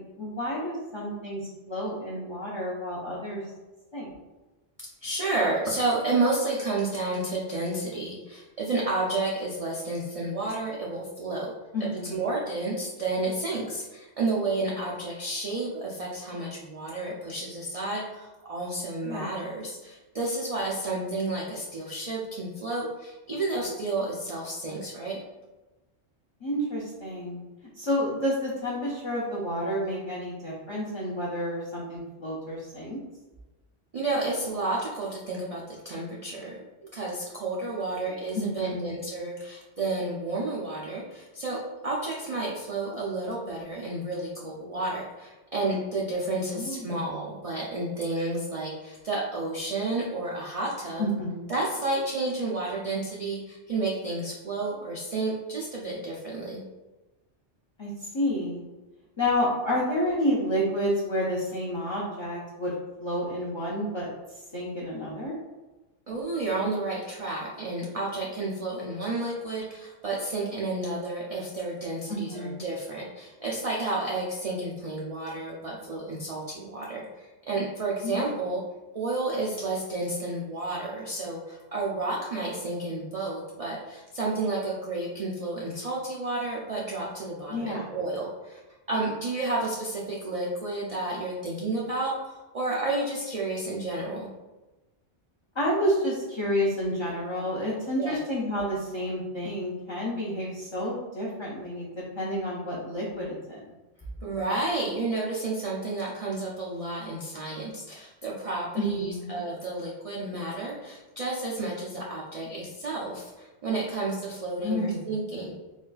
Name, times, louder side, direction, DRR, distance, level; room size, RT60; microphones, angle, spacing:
voice 1, 0.0-3.4 3.9-4.1 11.7-12.3 19.0-19.3 26.4-27.4 27.8-33.0 38.3-39.0 46.5-47.1 51.0-51.4 57.8-58.6 59.2-62.7 63.0-64.1 64.5-65.4 72.1-72.7 78.0-78.3 87.5-87.9 95.5-101.9 102.1-103.6 108.8-109.4 114.6-115.1, equal, 40° left, -6 dB, 0.4 m, -30 dB
voice 2, 5.0-11.5 11.8-25.2 33.9-36.7 36.9-51.0 51.5-56.6 66.1-78.6 78.9-88.6 88.9-94.3 98.0-98.2 104.2-115.5, right 2 dB, 65° right, -5 dB, 0.3 m, -31 dB
4.1 x 2.3 x 2.3 m, 1.1 s
omnidirectional pair, 1.2 m